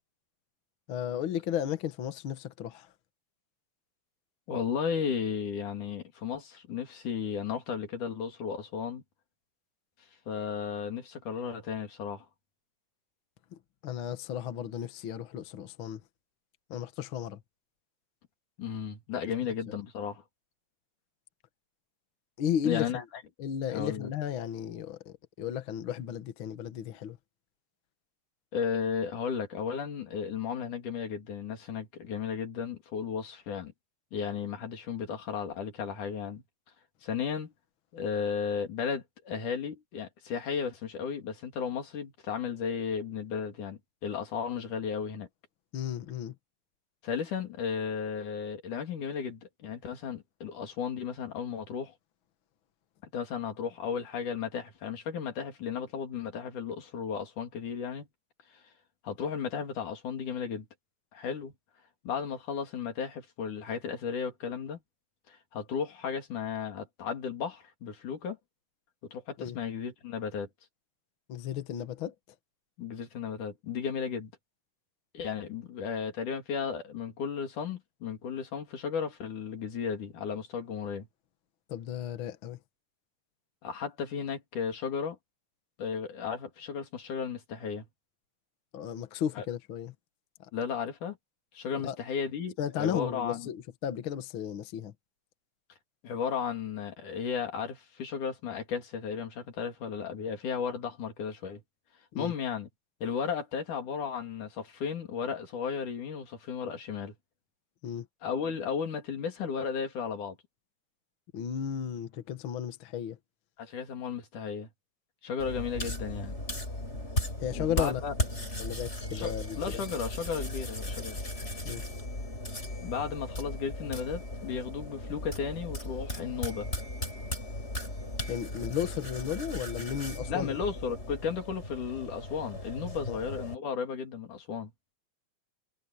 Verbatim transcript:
آآ قُل لي كده أماكن في مصر نِفْسك تروحها. والله يعني في مصر نفسي أنا رحت قبل كده الأقصر وأسوان، فنفسي أكررها تاني بصراحة. أنا الصراحة برضه نِفْسي أروح الأقصر وأسوان، أنا ما رحتش ولا مرّة. امم لا جميلة نِفْسي جدا أروح. بصراحة. إيه إيه اللي يعني خ أنا هناك إيه ال إيه اللي هقول لك خلّاها يعني يقول لك هنروح البلد دي تاني، البلد دي حلوة؟ أه هقول لك أولا المعاملة هناك جميلة جدا، الناس هناك جميلة جدا فوق الوصف يعني. يعني ما حدش فيهم بيتأخر على عليك على حاجة يعني. ثانيا أه بلد أهالي يعني سياحية بس مش قوي، بس أنت لو مصري بتتعامل زي ابن البلد، يعني الأسعار مش غالية قوي هناك. إمم، إمم. ثالثا آه، الأماكن جميلة جدا، يعني أنت مثلا الأسوان دي مثلا أول ما هتروح، أنت مثلا هتروح أول حاجة المتاحف. أنا مش فاكر المتاحف لأن أنا بتلخبط بين متاحف الأقصر وأسوان كتير يعني. هتروح المتاحف بتاع أسوان دي جميلة جدا. حلو. بعد ما تخلص المتاحف والحاجات الأثرية والكلام ده، هتروح حاجة اسمها هتعدي البحر بفلوكة، وتروح حتة إمم. اسمها جزيرة النباتات. جزيرة النباتات؟ جزيرة النباتات دي جميلة جدا. يعني آه، تقريبا فيها من كل صنف من كل صنف شجرة في الجزيرة دي على مستوى الجمهورية. طب ده رايق أوي. حتى في هناك شجرة، آه، عارفة في شجرة اسمها الشجرة المستحية. آه، مكسوفة ع- كده شوية. لا لا عارفها. الشجرة لأ، المستحية دي سمعت عنها عبارة وبس عن شُفتها قبل كده بس ناسيها. عبارة عن هي عارف في شجرة اسمها أكاسيا تقريبا، مش عارف انت عارفها ولا لأ، بيبقى فيها ورد أحمر كده شوية. إمم. المهم يعني الورقة بتاعتها عبارة عن صفين ورق صغير يمين وصفين ورق شمال. إمم. أول أول ما تلمسها الورق ده يقفل على بعضه. إمم، عشان كده سموها المستحية. عشان كده سموها المستحية. شجرة جميلة جدا يعني. هي شجرة والّا بعد بقى والّا نبات ش... كده لا بيتزرع؟ شجرة شجرة كبيرة شجرة. إمم. بعد ما تخلص جريدة النباتات بياخدوك بفلوكة تاني وتروح النوبة. هي من الأقصر للنوبة والّا من لا من أسوان؟ الأقصر، كل الكلام ده كله في الأسوان. النوبة صغيرة، النوبة قريبة جدا من أسوان.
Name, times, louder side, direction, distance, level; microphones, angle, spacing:
voice 1, 0.9-2.9 13.5-16.0 16.7-17.4 19.2-19.3 19.7-19.8 22.4-23.1 23.4-27.2 45.7-46.4 69.4-69.6 71.3-72.1 81.7-82.6 88.7-89.9 90.4-90.5 91.8-92.0 92.6-94.9 102.1-102.3 107.8-108.1 111.3-113.2 117.4-118.0 118.3-119.8 121.6-121.8 128.3-130.6 133.0-133.2, left 9 dB, 50° left, 1.8 m, -34 dB
voice 2, 4.5-9.0 10.3-12.3 18.6-20.2 22.6-23.0 23.7-24.1 28.5-33.7 34.1-36.4 37.0-37.5 37.9-45.3 47.0-51.9 53.1-58.1 59.0-60.7 61.1-61.5 62.0-64.8 65.3-68.4 69.1-70.5 72.8-74.3 75.1-81.1 83.6-85.2 85.8-87.9 89.4-89.5 90.5-91.2 91.5-93.5 96.0-101.6 102.2-102.7 103.0-107.1 108.2-110.4 113.6-114.7 115.2-116.3 117.5-118.1 119.1-121.2 122.8-126.7 130.3-134.7, left 6 dB, 85° left, 4.4 m, -34 dB
sound 1, 115.4-133.6, left 1 dB, 20° left, 6.4 m, -37 dB
omnidirectional pair, 3.5 m